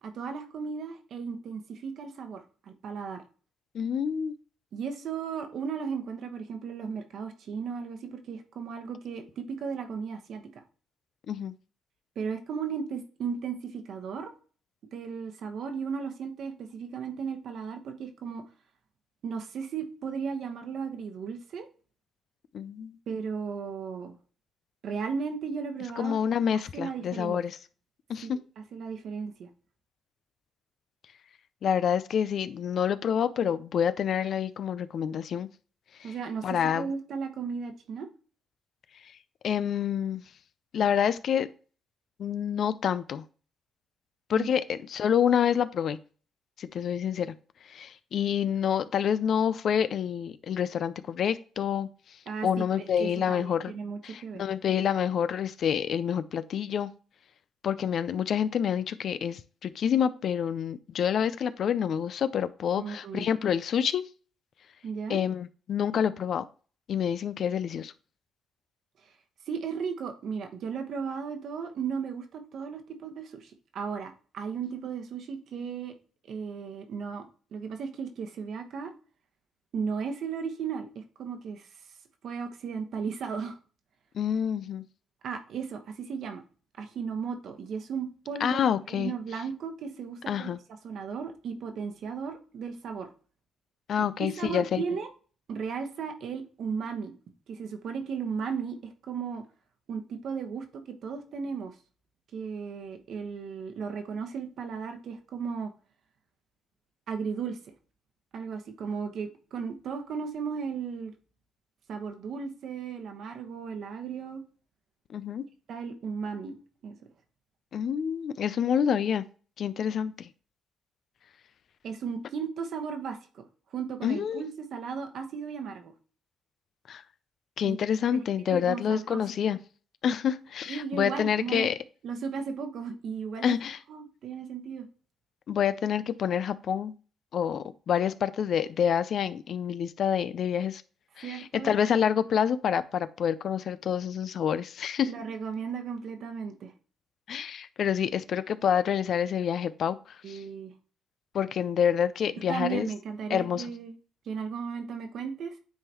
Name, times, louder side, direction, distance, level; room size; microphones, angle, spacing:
voice 1, 0.0-3.2 4.7-10.6 12.1-14.3 14.9-18.4 19.2-21.7 23.1-24.2 24.8-26.2 26.7-27.4 28.2-28.3 28.6-29.5 36.0-38.1 44.3-44.5 52.3-54.4 62.8-63.3 64.8-65.2 69.5-75.9 76.2-78.9 79.7-81.7 82.2-83.6 85.2-86.4 86.8-88.6 88.9-90.5 90.8-93.1 94.2-95.1 95.5-97.1 97.5-99.4 99.9-101.7 102.3-105.7 107.1-107.6 108.3-111.1 111.9-114.4 115.7-116.6 116.8-117.0 121.8-123.4 123.7-125.9 127.6-127.8 128.1-129.2 130.7-131.7 132.0-133.5 133.9-134.9 141.2-141.8 145.1-146.7 150.2-150.7 152.5-153.9 154.3-155.5, right 6 dB, 65° right, 1.1 m, -35 dB
voice 2, 3.7-4.4 11.3-11.5 22.5-23.0 26.0-27.6 28.1-28.4 31.6-35.5 36.0-36.1 36.4-36.9 39.4-40.2 40.7-41.5 42.2-43.2 44.3-46.0 46.6-47.3 47.7-51.9 52.4-53.7 54.0-56.9 57.6-64.0 65.1-66.4 66.9-67.9 84.1-84.8 88.4-89.1 90.3-90.6 93.9-94.8 115.1-115.4 117.7-119.2 119.6-120.3 124.0-124.4 126.9-127.0 127.6-129.6 130.0-131.8 133.4-133.8 135.5-136.9 137.3-140.8 141.2-145.1 147.3-150.4 151.3-152.9 153.3-153.7, left 8 dB, 60° left, 0.4 m, -27 dB
9.6 x 3.9 x 2.9 m
cardioid pair, 90°, 0 cm